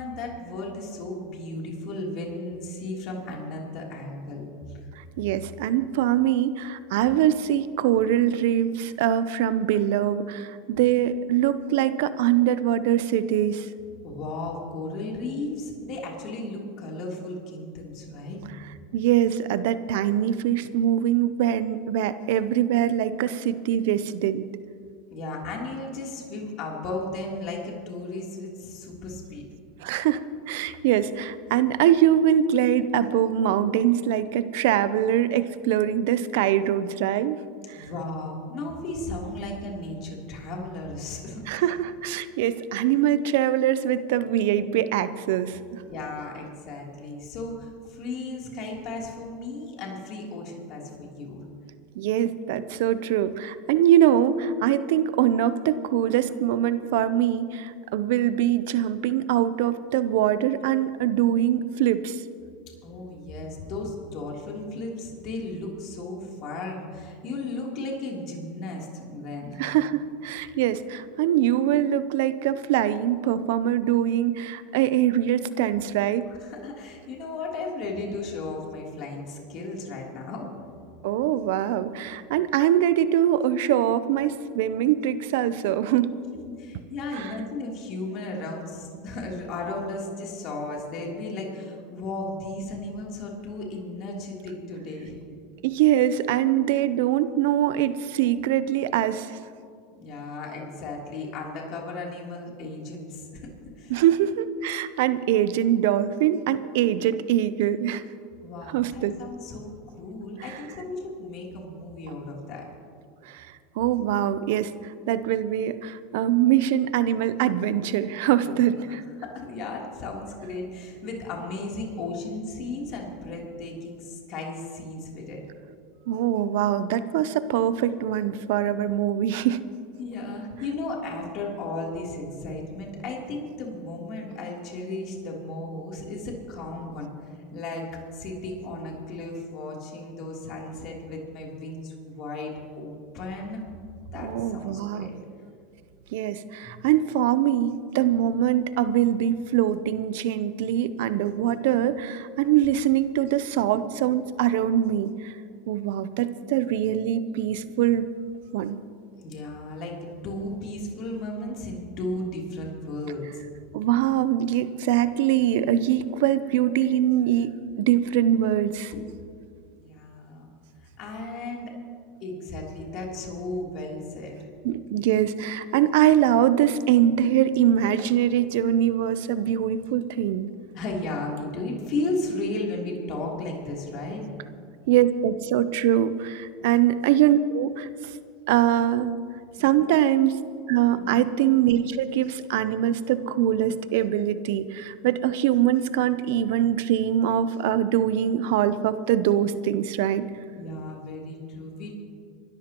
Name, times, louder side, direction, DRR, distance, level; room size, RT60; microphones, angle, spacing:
voice 1, 0.0-4.4 4.7-4.9 14.0-18.4 25.1-29.4 37.7-41.7 45.8-51.4 62.8-69.6 76.3-80.5 86.5-95.2 100.0-103.5 103.8-104.0 108.4-109.7 109.9-112.7 118.4-118.6 119.2-125.4 130.0-137.1 137.5-143.6 144.1-145.1 146.6-146.8 159.2-160.0 160.2-163.4 168.9-169.0 169.8-170.5 171.0-171.7 172.2-174.4 180.7-184.2 189.6-189.9 190.9-191.3 200.5-202.0, left 2 dB, 55° left, -2 dB, 3.3 m, -35 dB
voice 2, 5.2-13.7 18.9-24.5 29.8-30.2 30.5-37.4 37.7-37.8 41.5-45.8 52.0-62.2 69.6-76.2 81.0-86.1 87.1-87.3 95.6-99.4 103.9-108.0 108.7-109.1 113.3-113.5 113.8-114.7 115.1-119.0 126.1-129.6 144.2-145.2 146.1-155.3 155.7-158.1 158.5-158.8 163.7-167.5 167.8-168.9 174.6-180.5 184.9-188.1 188.5-189.1 189.6-190.3 190.7-200.3, right 11 dB, 75° right, 14 dB, 0.6 m, -23 dB
26.5 x 13.0 x 3.0 m, 2.3 s
hypercardioid pair, 105°, 0 cm